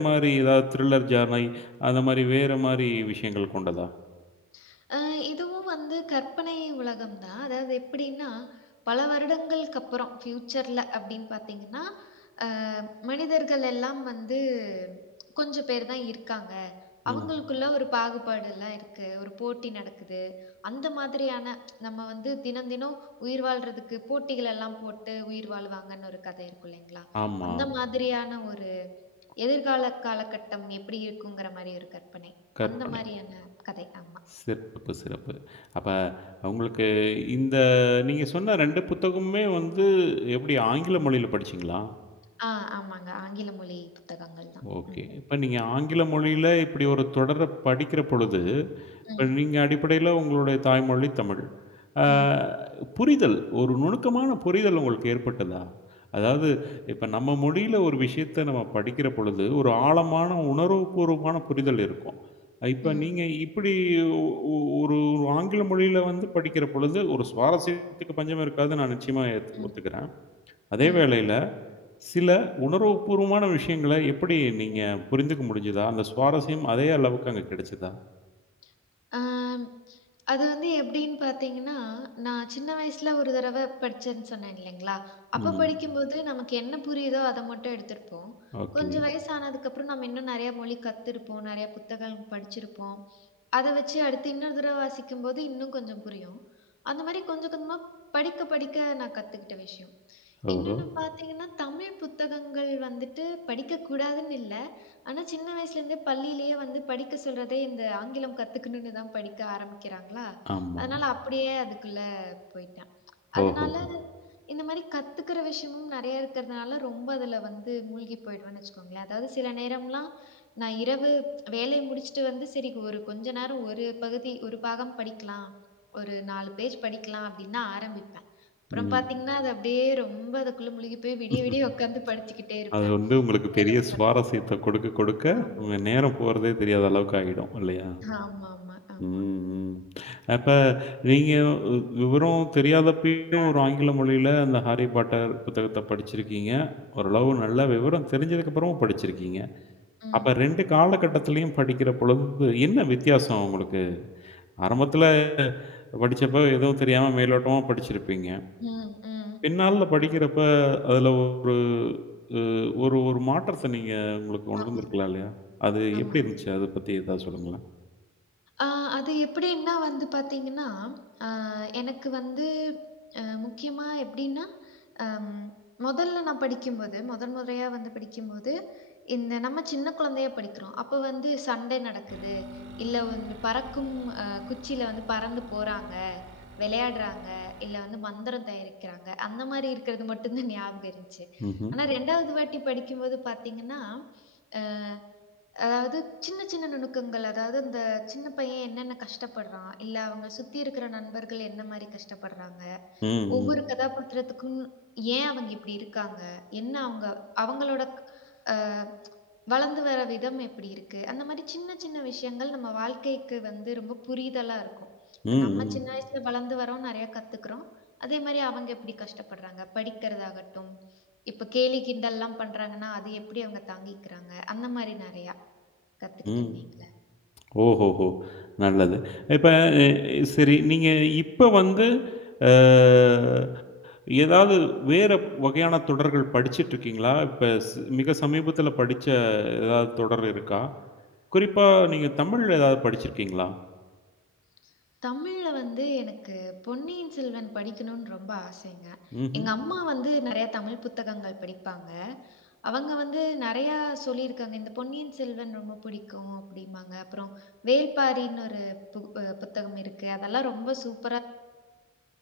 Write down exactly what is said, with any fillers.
மாரி ஏதாவது த்ரில்லர் ஜானை அந்த மாரி வேற மாரி விஷயங்கள் கொண்டதா? அ இதுவும் வந்து கற்பனை உலகம் தான். அதாவது எப்படின்னா, பல வருடங்களுக்கு அப்புறம் ஃபியூச்சர்ல அப்படின்னு பார்த்தீங்கன்னா, அ மனிதர்கள் எல்லாம் வந்து கொஞ்சம் பேர் தான் இருக்காங்க. ம். அவங்களுக்குள்ள ஒரு பாகுபாடுலாம் இருக்கு. ஒரு போட்டி நடக்குது. அந்த மாதிரியான நம்ம வந்து தினம் தினம் உயிர் வாழ்றதுக்கு போட்டிகள் எல்லாம் போட்டு உயிர் வாழ்வாங்கன்னு ஒரு கதை இருக்கும் இல்லைங்களா? ஆமா. அந்த மாதிரியான ஒரு எதிர்கால காலகட்டம் எப்படி இருக்குங்கிற மாரி ஒரு கற்பனை. அந்த கற்பனை. மாரியான கதை. ஆமா. சிறப்பு, சிறப்பு. அப்ப உங்களுக்கு இந்த நீங்க சொன்ன ரெண்டு புத்தகமுமே வந்து எப்படி ஆங்கில மொழியில படிச்சீங்களா? ஆ ஆமாங்க. ஆங்கில மொழி புத்தகங்கள் தான். ஓகே. ம். இப்ப நீங்க ஆங்கில மொழியில இப்படி ஒரு தொடர படிக்கிற பொழுது, இப்ப ம். நீங்க அடிப்படையில உங்களுடைய தாய்மொழி தமிழ். ஆ ம். புரிதல், ஒரு நுணுக்கமான புரிதல் உங்களுக்கு ஏற்பட்டதா? அதாவது இப்ப நம்ம மொழியில ஒரு விஷயத்த நம்ம படிக்கிற பொழுது, ஒரு ஆழமான உணர்வுபூர்வமான புரிதல் இருக்கும். இப்ப ம். நீங்க இப்படி ஒ ஒ ஒரு ஆங்கில மொழியில வந்து படிக்கிற பொழுது, ஒரு சுவாரஸ்யத்துக்கு பஞ்சம் இருக்காதுன்னு நான் நிச்சயமா ஏத் ம். ஒத்துக்கிறேன். அதே ம். வேளையில, சில உணர்வுபூர்வமான விஷயங்கள எப்படி நீங்க புரிந்துக்க முடிஞ்சதா? அந்த சுவாரஸ்யம் அதே அளவுக்கு அங்க கிடைச்சதா? ஆம். அது வந்து எப்படின்னு பார்த்தீங்கன்னா, நான் சின்ன வயசுல ஒரு தடவ படிச்சேன்னு சொன்னேன் இல்லைங்களா? அப்ப ம். படிக்கும்போது நமக்கு என்ன புரியுதோ அத மட்டும் எடுத்திருப்போம். ஓகே. கொஞ்சம் வயசானதுக்கப்புறம் நம்ம இன்னும் நெறைய மொழி கத்திருப்போம். நெறைய புத்தகம் படிச்சிருப்போம். அத வச்சு அடுத்து இன்னொரு தடவ வாசிக்கும்போது இன்னும் கொஞ்சம் புரியும். அந்த மாரி கொஞ்சம் கொஞ்சமா படிக்க படிக்க நான் கத்துக்கிட்ட விஷயம். ஓஹோ! இன்னொன்னு பார்த்தீங்கன்னா, தமிழ் புத்தகங்கள் வந்துட்டு படிக்கக்கூடாதுன்னு இல்ல. ஆனா சின்ன வயசுலேருந்தே பள்ளியிலேயே வந்து படிக்க சொல்றதே இந்த ஆங்கிலம் கத்துக்கணும்னு தான் படிக்க ஆரம்பிக்கிறாங்களா, ஆமா. அதனால அப்படியே அதுக்குள்ள போயிட்டேன். அதனால ஓஹோஹோ! இந்த மாரி கத்துக்கிற விஷயமும் நெறைய இருக்கிறதுனால ரொம்ப அதுல வந்து மூழ்கி போயிடுவேன்னு வச்சுக்கோங்களேன். அதாவது சில நேரம்லாம் நான் இரவு வேலைய முடிச்சுட்டு வந்து சரி ஒரு கொஞ்ச நேரம் ஒரு பகுதி ஒரு பாகம் படிக்கலாம். ஒரு நாலு பேஜ் படிக்கலாம் அப்படின்னு தான் ஆரம்பிப்பேன். அப்புறம் ம். பார்த்தீங்கன்னா, அது அப்படியே ரொம்ப அதுக்குள்ள முழுகி போய் விடிய விடிய உட்காந்து படிச்சுக்கிட்டே அது இருப்பேன். வந்து உங்களுக்கு பெரிய அந்த மாதிரி. சுவாரஸ்யத்த கொடுக்க கொடுக்க, ஆமா. உங்க நேரம் போறதே தெரியாத அளவுக்கு ஆகிடும் இல்லையா? ஆமாமா, ஆமா. ம், ம். அப்ப நீங்க அ விவரம் தெரியாதப்பயும் ஒரு ஆங்கில மொழியில அந்த ஹாரி பாட்டர் புத்தகத்த படிச்சிருக்கீங்க. ஓரளவு நல்ல விவரம் தெரிஞ்சதுக்கப்புறமும் படிச்சிருக்கீங்க. அப்ப ம். ரெண்டு காலகட்டத்திலயும் படிக்கிற பொழுது என்ன வித்தியாசம் உங்களுக்கு? ஆரம்பத்தில படிச்சப்ப எதுவும் தெரியாம மேலோட்டமா படிச்சிருப்பீங்க. ம், ம். பின்னால படிக்கிறப்ப அதில ஒரு அ ஒரு ஒரு மாற்றத்த நீங்க உங்களுக்கு ஆமா, உணர்ந்திருக்கலாம் இல்லையா? அது ஆமா. எப்படி இருந்துச்சு? அத பத்தி ஏதாவது சொல்லுங்களேன்? ஆ அது எப்படின்னா வந்து பார்த்தீங்கன்னா, ஆ எனக்கு வந்து அ முக்கியமா எப்படின்னா, அம் முதல்ல நான் படிக்கும்போது, முதல் முறையா வந்து படிக்கும்போது, இந்த நம்ம சின்ன குழந்தையா படிக்கிறோம். அப்ப வந்து சண்டை நடக்குது. இல்ல வந்து பறக்கும் அ குச்சியில வந்து பறந்து போறாங்க, விளையாடுறாங்க, இல்ல வந்து மந்திரம் தயாரிக்கிறாங்க. அந்த மாரி இருக்கிறது மட்டும் தான் ஞாபகம் இருந்துச்சு. ம்ஹ்ம். ஆனா ரெண்டாவது வாட்டி படிக்கும்போது பார்த்தீங்கன்னா, அ அதாவது சின்ன சின்ன நுணுக்கங்கள். அதாவது அந்த சின்ன பையன் என்னென்ன கஷ்டப்படுறான், இல்ல அவங்க சுத்தி இருக்கிற நண்பர்கள் என்ன மாரி கஷ்டப்படுறாங்க. ம், ஒவ்வொரு ம். கதாபாத்திரத்துக்கும் ஏன் அவங்க இப்படி இருக்காங்க? என்ன அவங்க அவங்களோட அ வளர்ந்து வர விதம் எப்படி இருக்கு? அந்த மாரி சின்ன சின்ன விஷயங்கள் நம்ம வாழ்க்கைக்கு வந்து ரொம்ப புரிதலா இருக்கும். ம், இப்ப நம்ம சின்ன ம். வயசுல வளர்ந்து வரோம், நெறைய கத்துக்கிறோம். அதே மாரி அவங்க எப்படி கஷ்டப்படுறாங்க? படிக்கிறதாகட்டும், இப்ப கேலி கிண்டல்லாம் பண்றாங்கன்னா, அது எப்படி அவங்க தாங்கிக்கிறாங்க? அந்த மாரி நெறையா ம். கத்துக்கிட்டேன்னு வைங்களேன். ஓஹோஹோ! நல்லது. இப்ப எ சரி நீங்க இப்ப வந்து அ ஏதாவது வேற வகையான தொடர்கள் படிச்சுட்டு இருக்கீங்களா? இப்ப ஸ் மிக சமீபத்தில படிச்ச ஏதாவது தொடர் இருக்கா? குறிப்பா நீங்க தமிழ்ல ஏதாவது படிச்சிருக்கீங்களா? தமிழ்ல வந்து எனக்கு பொன்னியின் செல்வன் படிக்கணும்னு ரொம்ப ஆசைங்க. ம்ஹ்ம். எங்க அம்மா வந்து நெறைய தமிழ் புத்தகங்கள் படிப்பாங்க. அவங்க வந்து நெறையா சொல்லியிருக்காங்க. இந்த பொன்னியின் செல்வன் ரொம்ப பிடிக்கும் அப்டிம்பாங்க. அப்புறம் வேள்பாரின்னு ஒரு பு அ புத்தகம் இருக்கு. அதெல்லாம் ரொம்ப சூப்பரா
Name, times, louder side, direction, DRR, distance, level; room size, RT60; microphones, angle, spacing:
voice 1, 0.0-3.9 17.1-17.2 27.1-27.7 32.6-33.0 34.5-34.6 34.9-36.1 36.4-41.9 44.6-48.7 49.2-51.5 52.0-55.7 56.1-61.9 62.6-67.9 68.2-70.1 70.7-71.5 72.0-78.0 85.3-85.6 88.5-88.9 100.4-100.8 110.5-111.0 113.4-113.7 128.7-129.0 132.7-138.0 139.0-149.5 150.1-158.4 159.4-162.0 162.3-167.6 191.4-191.8 203.0-203.5 215.2-215.8 226.3-226.6 227.5-232.0 232.4-233.5 233.8-240.7 241.3-243.5 249.1-249.5, left 3 dB, 30° left, 13 dB, 0.6 m, -23 dB
voice 2, 4.5-8.5 8.9-15.0 15.4-16.7 17.1-20.3 20.6-27.1 27.4-28.9 29.4-32.3 32.6-34.2 42.4-44.6 44.9-45.1 49.1-49.3 52.1-52.3 62.8-63.1 69.5-69.7 70.8-71.0 74.7-74.9 79.1-80.0 80.3-88.3 88.7-93.0 93.5-96.4 96.8-97.8 98.1-100.2 100.5-104.7 105.1-110.4 110.8-112.7 113.3-114.0 114.5-125.5 125.9-128.0 128.7-132.9 133.5-134.1 134.3-134.6 135.3-135.7 138.0-139.2 146.3-146.4 150.0-150.3 158.6-159.4 164.6-164.9 165.9-166.4 168.6-172.8 173.1-175.5 175.8-178.6 179.1-182.5 182.8-186.2 186.6-191.3 191.7-194.0 194.5-195.0 195.5-202.8 203.3-204.7 205.0-207.9 208.5-208.9 209.5-214.7 215.4-217.6 218.0-220.8 221.4-225.3 226.0-226.1 226.4-226.9 229.7-229.8 245.0-249.0 249.3-252.2 252.6-257.3 257.6-261.2, left 3 dB, 70° left, 10 dB, 0.7 m, -31 dB
sound 1, 182.1-187.8, equal, 60° right, 1.0 m, -44 dB
17.5 x 11.0 x 6.7 m, 1.4 s
head